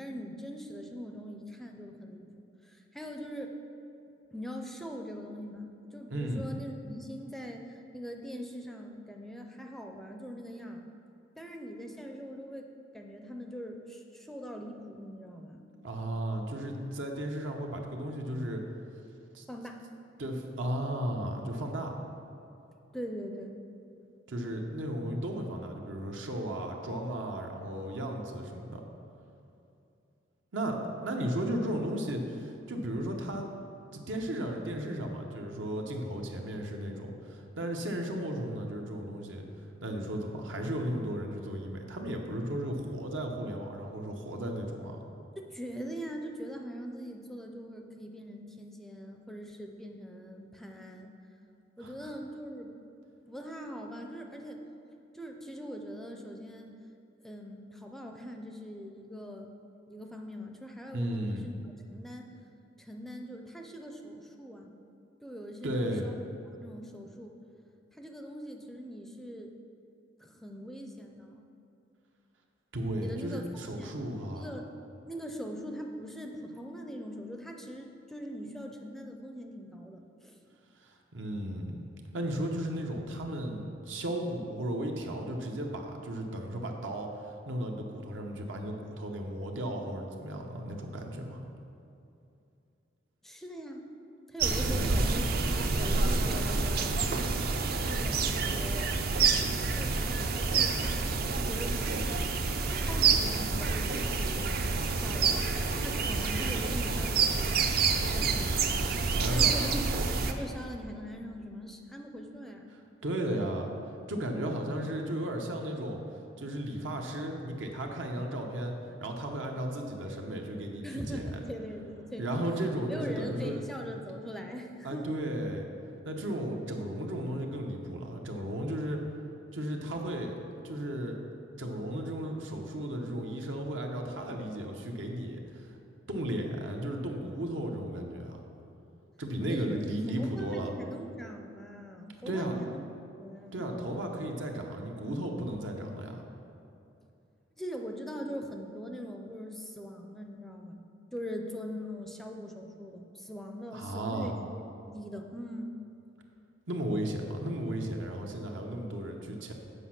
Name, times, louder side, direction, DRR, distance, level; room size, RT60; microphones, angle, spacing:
voice 1, 0.0-2.3 2.6-3.5 4.3-10.8 11.4-12.7 12.9-15.7 19.5-19.8 22.9-23.5 45.4-51.1 51.8-52.7 53.3-54.6 55.1-56.7 57.2-59.6 59.9-61.5 61.9-62.3 62.8-64.7 65.2-66.2 66.5-67.3 67.9-69.5 70.2-71.4 72.9-73.5 73.8-74.0 74.3-74.8 75.1-80.4 93.2-93.9 94.3-97.4 97.9-98.9 99.6-102.1 102.7-105.4 105.8-108.7 109.3-112.6 120.8-122.4 122.9-125.1 139.4-139.9 140.2-142.8 143.1-143.9 145.7-146.1 147.6-150.8 151.1-155.8, equal, ahead, 3 dB, 0.4 m, -42 dB
voice 2, 6.1-6.4 15.8-18.6 19.3-19.5 20.2-21.9 24.3-28.9 30.5-33.5 33.9-39.4 39.8-45.0 51.8-51.9 60.9-61.5 65.6-66.1 72.7-74.5 80.8-81.9 82.1-91.4 94.6-95.0 109.0-109.7 113.0-113.7 114.1-116.0 116.4-118.7 119.0-121.4 122.2-123.6 124.8-125.7 126.0-129.0 129.5-131.2 131.6-135.7 136.1-138.4 139.2-140.7 142.3-142.6 143.5-146.2 153.7-154.3 156.7-159.5, right 1 dB, 75° right, 2 dB, 0.9 m, -35 dB
sound 1, 94.4-110.3, right 4 dB, 55° right, 0.5 m, -28 dB
8.1 x 5.1 x 5.9 m, 2.7 s
head